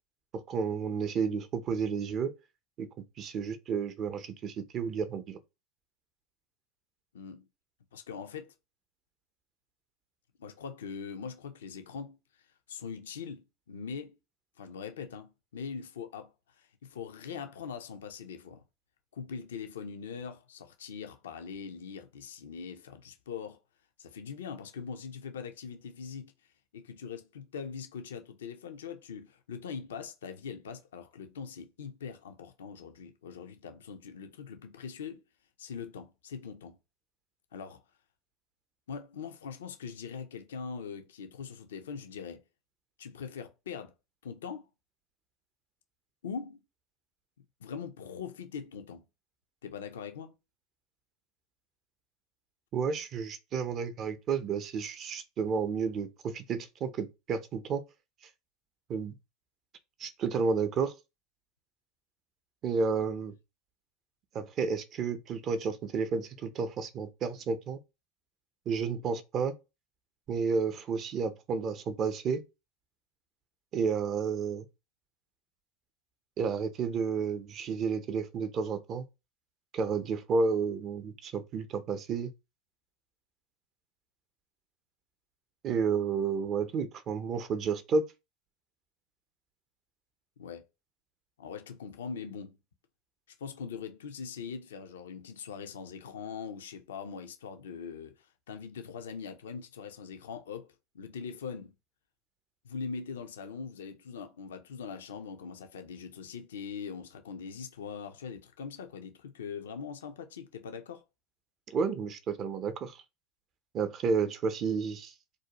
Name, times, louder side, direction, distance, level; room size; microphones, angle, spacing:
voice 1, 0.3-2.3 2.8-2.9 3.2-5.4 52.7-57.8 58.9-59.1 60.0-60.9 62.6-63.3 64.3-67.8 68.7-69.6 70.3-72.4 73.7-74.7 76.4-79.1 79.7-82.3 85.6-88.0 111.7-113.0 113.7-115.1, right 5 dB, 45° right, 0.5 m, -31 dB
voice 2, 7.9-8.5 10.4-12.2 12.7-14.2 14.6-18.6 19.1-23.6 24.0-26.3 26.7-35.2 35.6-36.8 37.5-37.8 38.9-42.4 43.0-43.9 44.2-44.7 46.2-46.6 47.6-49.0 49.6-50.3 90.4-90.7 91.4-92.5 93.4-100.7 100.9-101.8 102.6-111.0, left 6 dB, 80° left, 0.4 m, -42 dB
2.5 x 2.1 x 2.8 m
hypercardioid pair, 90°, 0 cm